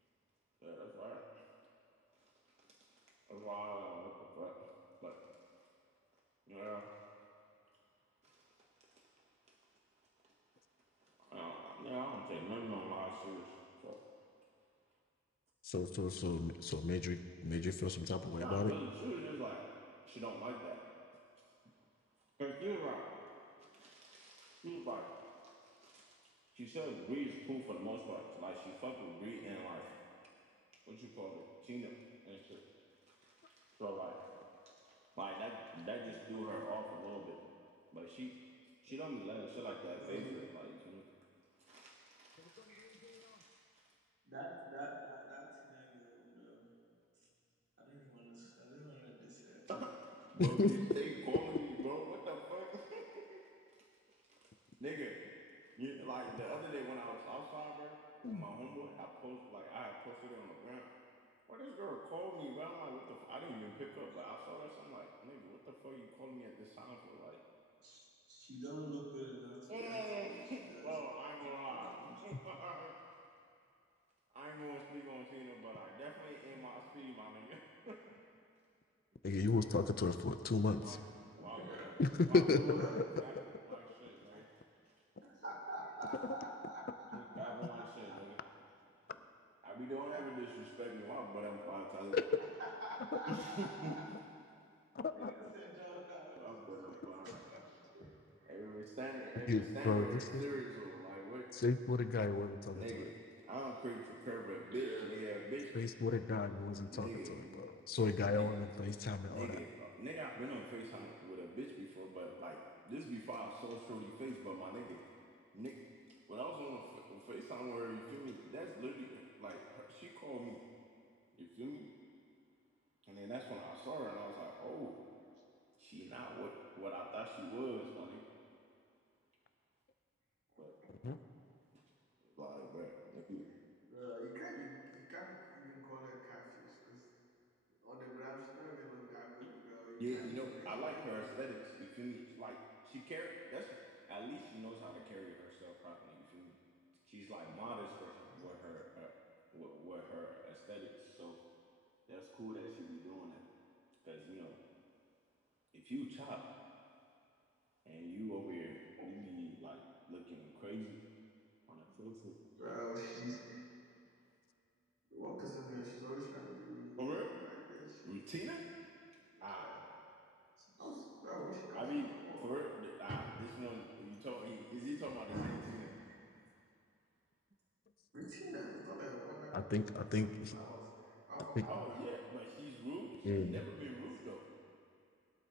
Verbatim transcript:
Yeah, that's right. That's why I don't look at that. But, yeah. Uh, yeah, I don't take nothing on live serious. So, so, so, so, so made you, made you feel some type of way about it? No, she was just like, she don't like that. Cause she was like, she was like, she said Bree is cool for the most part. Like, she fucked with Bree and like, what you call it, Tina and shit. So like, like that, that just threw her off a little bit. But she, she don't be letting shit like that phase her, like, you know. That that that that nigga would um I didn't even want to I didn't want to say that. Bro, they calling me, bro. What the fuck? Nigga, you, like the other day when I was outside, bro, with my homeboy, I posted like I had posted it on the ground. Well, this girl called me, bro. I'm like, what the f I didn't even pick up, but I saw that, so I'm like, nigga, what the fuck you calling me at this time for? Like, she don't look good enough. Yeah. Bro, I ain't gonna lie. I ain't gonna speak on Tina, but I definitely in my speed, my nigga. Nigga, you was talking to her for two months. Wow, bro. Wow, like shit, man. Just babbling like shit, nigga. I be don't ever disrespect me, my butt I'm five times. Every standing, every standing, serious, like what? Say for the guy who wasn't talking to her. I don't creep for curve, but bitch, nigga, bitch. Face with a guy who wasn't talking nigga, to him, bro. So a guy on FaceTime and all nigga, that. Nigga, I've been on FaceTime with a bitch before, but like, this before I saw Shorty face, but my nigga, nigga, when I was on FaceTime with her, you feel me? That's literally, like, her, she called me, you feel me? And then that's when I saw her, and I was like, oh, she not what, what I thought she was, my nigga. But, mm-hmm. Like, bro, nigga. Uh, you can't, you can't even call that catfish, because on the rap story, they look at me, bro. Yeah, you know, I like her aesthetics, you feel me? Like, she carry, that's, at least she knows how to carry herself properly, you feel me? She's like modest for with her, her with, with her aesthetics, so that's cool that she be doing that. Because, you know, if you chop and you over here, you be like looking crazy on a filter. Bro, she's what is it, man? She's always trying to be. Oh, really? Tina? Ah. Bro, I mean, for her, ah, this one, you talk, he, is he talking about the same Tina? Tina? I think, I think, I think. Oh, yeah, but she's rude. She's yeah. Never been rude, though.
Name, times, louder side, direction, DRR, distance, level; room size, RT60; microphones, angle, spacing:
voice 1, 0.6-1.4 2.1-2.3 2.6-2.8 3.3-4.7 5.0-5.3 6.5-6.9 8.2-8.5 8.9-9.0 9.5-9.6 11.0-14.0 18.4-19.7 20.1-20.8 21.4-21.5 22.4-23.1 23.6-26.2 26.5-29.9 30.9-31.9 32.2-32.6 33.1-37.4 37.9-38.4 38.8-41.0 41.6-43.8 49.7-49.9 50.3-53.4 54.1-54.5 54.8-55.3 55.7-60.9 61.5-67.4 69.7-71.9 72.2-72.9 74.3-77.6 77.9-78.1 80.8-81.0 81.4-81.9 82.3-82.4 82.9-84.5 87.1-88.4 89.1-89.2 89.6-92.2 93.3-94.0 96.4-97.4 98.5-101.5 102.7-103.2 103.4-105.9 106.9-107.6 108.3-108.5 109.3-115.0 115.5-115.8 116.1-120.6 121.4-121.9 123.0-125.0 125.8-128.3 130.6-130.7 131.7-131.8 132.2-133.6 139.4-139.6 140.0-142.6 142.8-146.5 147.1-149.2 149.5-151.4 152.1-153.4 154.0-154.6 155.7-156.4 157.9-161.0 161.7-162.4 167.0-167.4 168.0-168.7 169.4-169.7 171.7-172.1 172.4-175.9 181.6-184.4, right 1 dB, 35° right, -1 dB, 0.9 m, -46 dB
voice 2, 15.6-18.7 42.6-43.4 50.4-50.7 58.2-58.5 79.2-81.0 82.0-83.0 92.1-92.2 93.1-93.2 93.9-94.0 94.9-95.3 99.5-100.4 101.5-103.0 105.7-109.6 131.0-131.2 179.5-180.6 181.6-181.7 183.2-183.6, left 3 dB, 55° left, 10 dB, 0.5 m, -36 dB
voice 3, 39.9-40.3 42.7-42.8 44.2-46.7 47.8-49.6 55.9-56.1 67.8-68.0 68.3-70.9 71.6-72.2 76.5-76.6 79.4-79.6 81.3-81.8 82.5-83.0 84.3-84.4 85.2-88.2 90.0-90.2 92.8-93.9 95.1-98.6 104.7-105.2 131.0-131.1 133.9-137.0 137.8-141.3 148.2-148.4 159.0-159.1 162.5-163.6 165.1-168.0 169.5-169.8 170.8-172.5 173.1-173.2 175.3-175.5 176.1-176.2 178.1-179.9 180.5-182.0 183.8-184.1, right 1 dB, 65° right, -5 dB, 3.4 m, -49 dB
21.0 x 12.5 x 2.9 m, 2.5 s
head